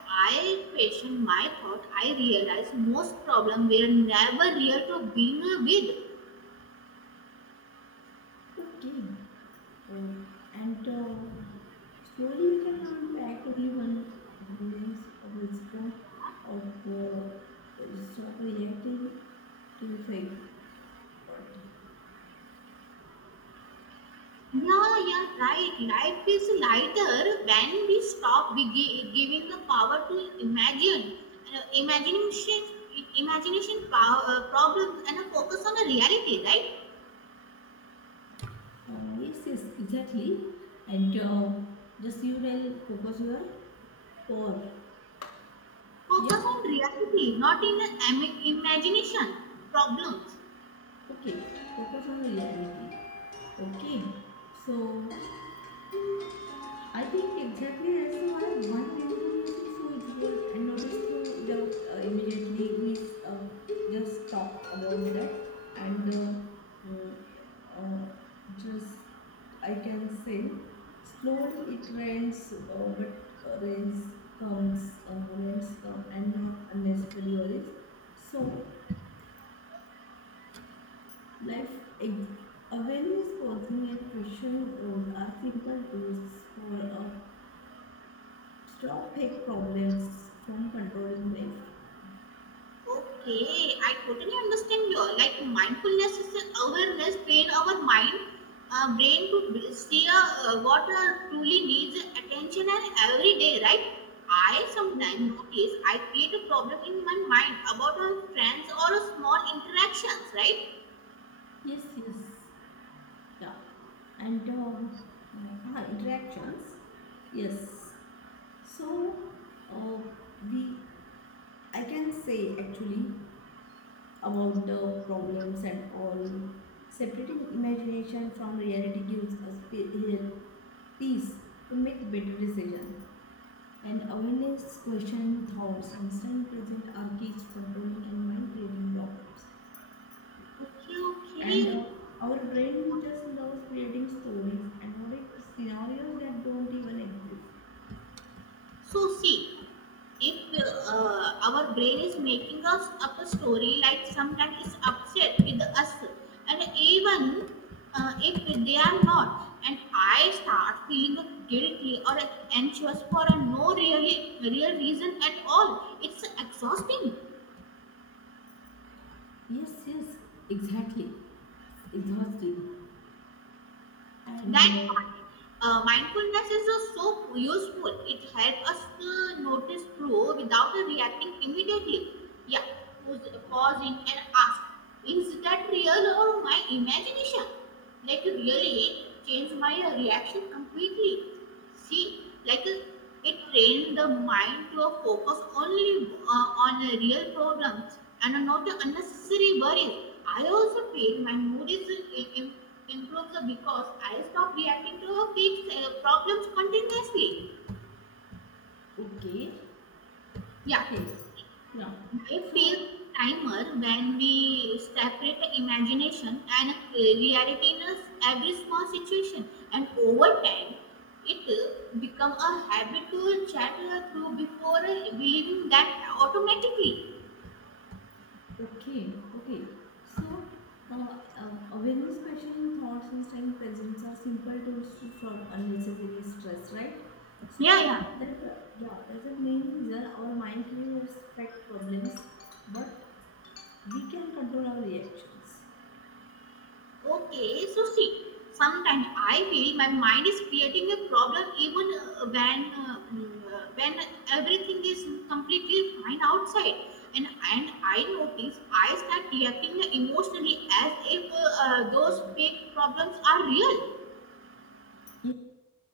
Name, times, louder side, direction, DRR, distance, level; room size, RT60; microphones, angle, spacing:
voice 1, 0.1-6.0 16.2-16.3 24.5-31.1 31.5-32.6 32.9-36.6 46.1-49.4 49.7-50.2 92.9-98.2 98.7-102.1 102.3-103.8 104.3-110.6 140.9-141.8 148.9-149.4 150.2-153.1 153.4-154.5 154.8-156.1 156.5-157.4 157.9-159.3 159.6-161.2 161.5-165.7 166.4-167.1 174.5-175.0 175.6-182.0 182.5-182.6 183.1-183.2 183.5-184.5 185.1-187.5 188.1-188.9 189.3-190.2 190.5-191.2 191.9-192.1 192.5-192.7 193.2-197.8 198.2-199.0 199.3-199.9 200.3-202.5 202.9-207.3 210.7-210.9 212.3-212.8 213.1-218.9 219.1-219.4 219.7-220.7 221.3-227.0 237.6-238.1 247.0-248.1 248.6-256.7 257.1-263.8, right 5 dB, 55° right, 8 dB, 1.9 m, -26 dB
voice 2, 8.6-9.3 9.9-11.6 12.2-16.0 16.4-17.4 17.8-19.3 19.8-20.5 20.8-22.1 23.0-23.2 24.0-24.1 33.8-33.9 38.9-43.6 44.3-44.8 45.2-45.4 46.2-46.5 51.1-53.0 53.6-54.3 54.5-55.2 56.1-56.3 56.7-63.6 63.9-65.4 65.7-66.5 66.8-68.2 68.5-69.0 69.6-70.7 71.2-77.7 78.2-78.7 81.4-82.4 82.7-87.3 87.6-87.7 88.7-91.7 92.0-92.2 104.9-105.2 111.6-112.7 112.9-113.7 114.1-116.8 117.3-117.8 118.6-119.4 119.7-120.9 121.7-123.3 124.2-126.6 126.9-130.4 131.0-131.4 131.7-133.0 133.8-139.4 140.4-140.5 141.4-147.5 150.2-150.4 169.0-169.1 169.5-170.2 170.5-171.2 171.9-172.7 174.3-175.0 175.9-176.0 183.4-183.6 199.2-199.3 209.0-209.7 210.9-211.1 211.7-212.1 212.5-212.8 228.6-229.8 230.1-230.5 230.9-237.1 237.5-237.8 238.1-243.0 243.4-245.6 264.6-264.8 265.1-265.3, left 2 dB, 80° left, 5 dB, 1.5 m, -34 dB
sound 1, 50.5-50.6 51.3-66.3, left 4 dB, 35° left, 5.8 m, -38 dB
23.0 x 21.0 x 7.5 m, 1.1 s
head